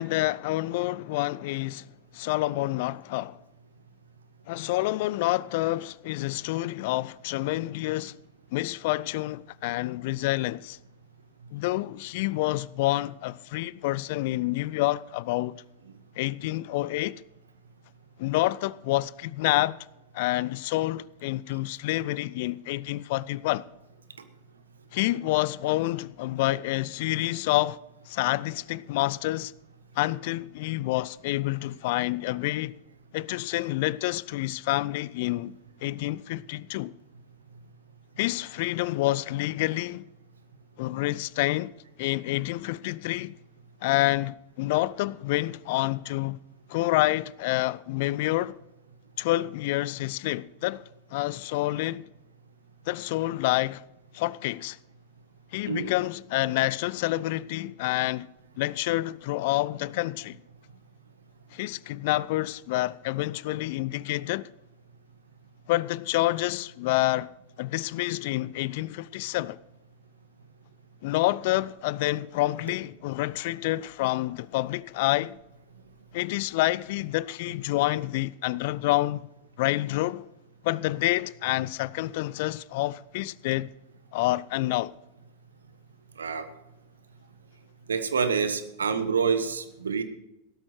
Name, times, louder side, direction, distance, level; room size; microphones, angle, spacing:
voice 1, 0.0-1.9 2.1-3.4 4.5-8.2 8.5-10.8 11.5-15.6 16.2-17.2 18.2-19.8 20.1-23.6 24.9-27.8 28.1-29.5 30.0-32.7 33.1-35.5 35.8-36.9 38.2-40.0 40.8-41.7 42.0-43.3 43.8-46.4 46.7-48.6 49.2-50.8 51.1-52.0 52.9-53.8 54.1-54.8 55.5-58.3 58.6-60.4 61.5-64.5 65.7-67.3 67.6-69.6 71.0-75.4 76.1-79.3 79.6-80.3 80.6-83.7 84.1-84.9, left 18 dB, 50° left, 0.3 m, -28 dB
voice 2, 86.2-86.5 87.9-90.0, right 6 dB, 70° right, 1.2 m, -27 dB
18.0 x 12.5 x 3.2 m
figure-of-eight pair, 90°, 0 cm